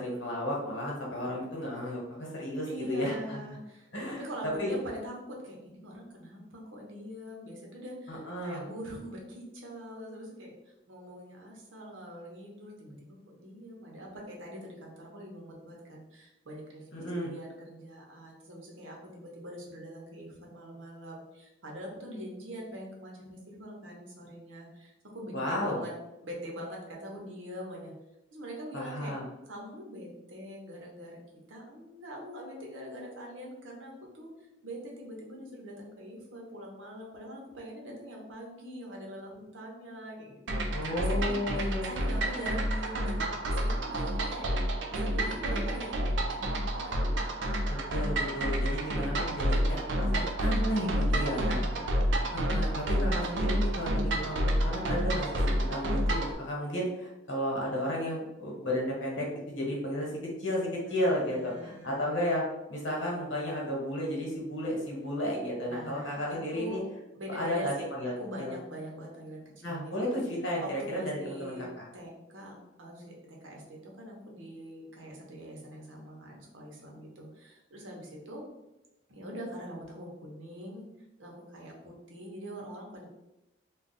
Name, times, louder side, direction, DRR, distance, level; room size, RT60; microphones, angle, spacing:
voice 1, 0.0-3.4 3.9-4.7 8.1-8.6 16.9-17.3 25.3-25.8 28.7-29.2 40.7-41.9 47.7-51.6 52.3-66.8 67.3-68.5 69.6-71.9, equal, 90° left, -3 dB, 1.1 m, -33 dB
voice 2, 2.7-25.9 26.2-27.9 28.3-29.1 29.5-34.3 34.6-40.4 40.9-44.5 44.9-47.9 51.1-52.1 60.8-62.1 65.7-66.8 67.1-67.9 68.2-70.1 70.6-78.4 79.1-80.9 81.2-83.0, equal, 90° right, -1 dB, 0.8 m, -43 dB
sound 1, 40.5-56.3, equal, 70° right, 0.5 m, -29 dB
2.4 x 2.3 x 3.9 m, 0.94 s
head